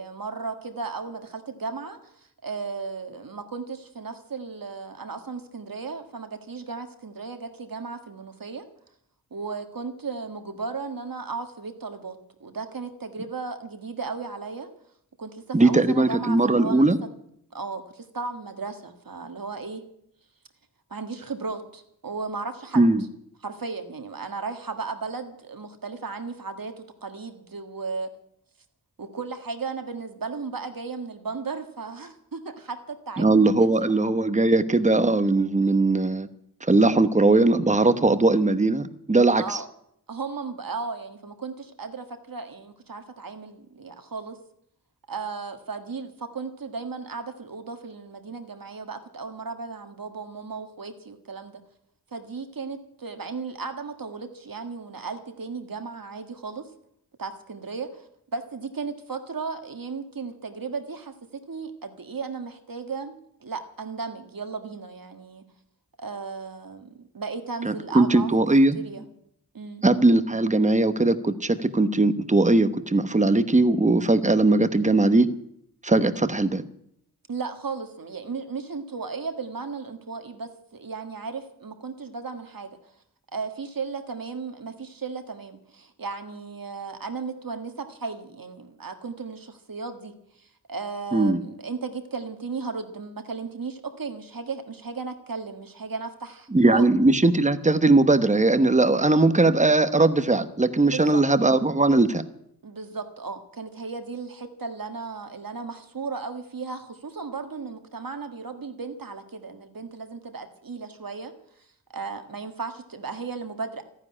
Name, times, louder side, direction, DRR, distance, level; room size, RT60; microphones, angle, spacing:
voice 1, 0.0-8.6 9.3-14.7 15.2-16.9 17.5-19.8 20.9-22.9 23.4-28.1 29.0-33.7 39.4-39.7 40.1-44.4 45.1-51.6 52.1-56.7 57.2-61.1 61.5-65.4 66.0-66.9 67.1-68.3 68.8-69.1 69.5-69.8 77.3-82.7 83.3-96.9 100.9-101.2 102.6-111.3 111.9-113.8, right 4 dB, 65° right, 7 dB, 1.6 m, -35 dB
voice 2, 15.5-17.0 22.8-23.0 33.2-36.3 36.6-39.6 67.6-68.8 69.8-75.3 75.8-76.6 91.1-91.4 96.5-102.2, right 2 dB, 20° right, 11 dB, 1.0 m, -20 dB
14.0 x 9.9 x 9.8 m, 0.73 s
wide cardioid pair, 80°, 37 cm